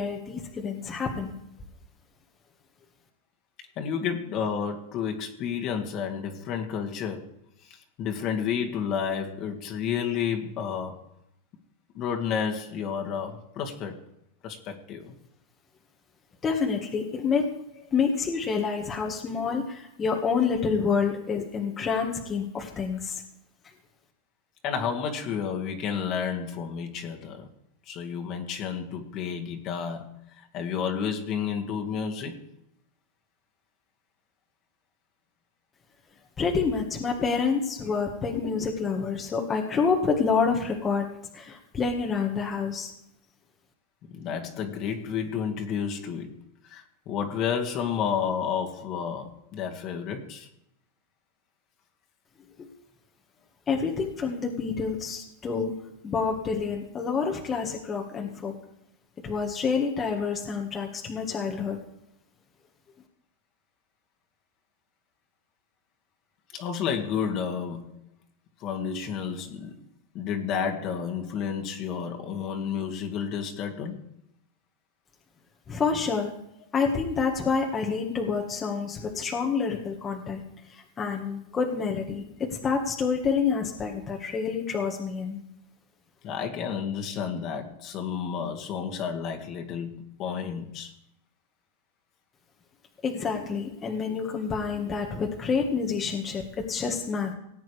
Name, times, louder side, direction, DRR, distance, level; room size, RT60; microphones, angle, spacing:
voice 1, 0.0-1.3 16.4-17.5 17.9-23.2 36.4-41.0 41.3-42.9 52.6-52.7 53.7-55.7 56.0-58.5 59.2-61.8 75.7-76.3 76.7-80.4 80.7-85.4 93.0-97.3, left 5 dB, 20° left, 1 dB, 1.6 m, -28 dB
voice 2, 3.8-7.3 7.6-11.0 11.9-14.0 14.4-15.1 24.6-27.5 27.9-32.5 44.1-46.4 46.6-50.5 66.5-67.9 68.6-69.8 70.1-74.0 86.2-90.9, left 7 dB, 40° left, 3 dB, 1.9 m, -31 dB
18.5 x 9.2 x 3.4 m, 0.79 s
supercardioid pair, 135°, 0 cm